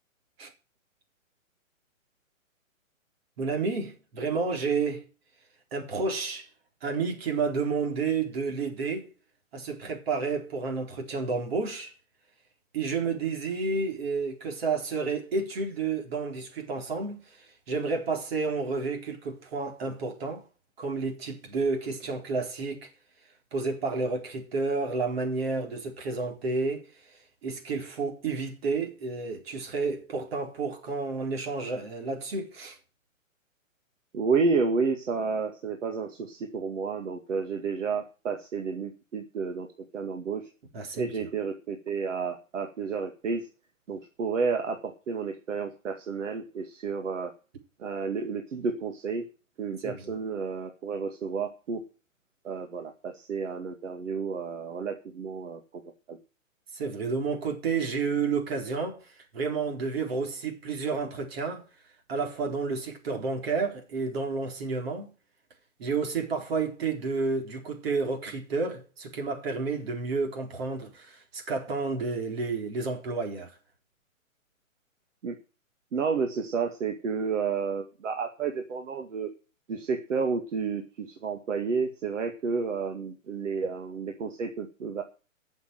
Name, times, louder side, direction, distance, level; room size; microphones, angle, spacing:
voice 1, 3.4-5.0 5.7-6.5 6.8-9.1 9.5-11.9 12.7-20.4 20.8-22.9 23.5-32.8 40.7-41.1 49.8-50.2 56.7-61.6 62.1-65.1 65.8-73.5, right 4 dB, 45° right, 4.2 m, -30 dB
voice 2, 34.1-39.7 39.9-40.5 40.9-43.5 43.9-47.3 47.8-49.3 49.6-51.8 52.4-55.8 56.1-56.2 75.2-75.4 75.9-79.3 79.7-85.0, right 5 dB, 60° right, 2.1 m, -31 dB
12.0 x 7.1 x 9.2 m
hypercardioid pair, 165°, 41 cm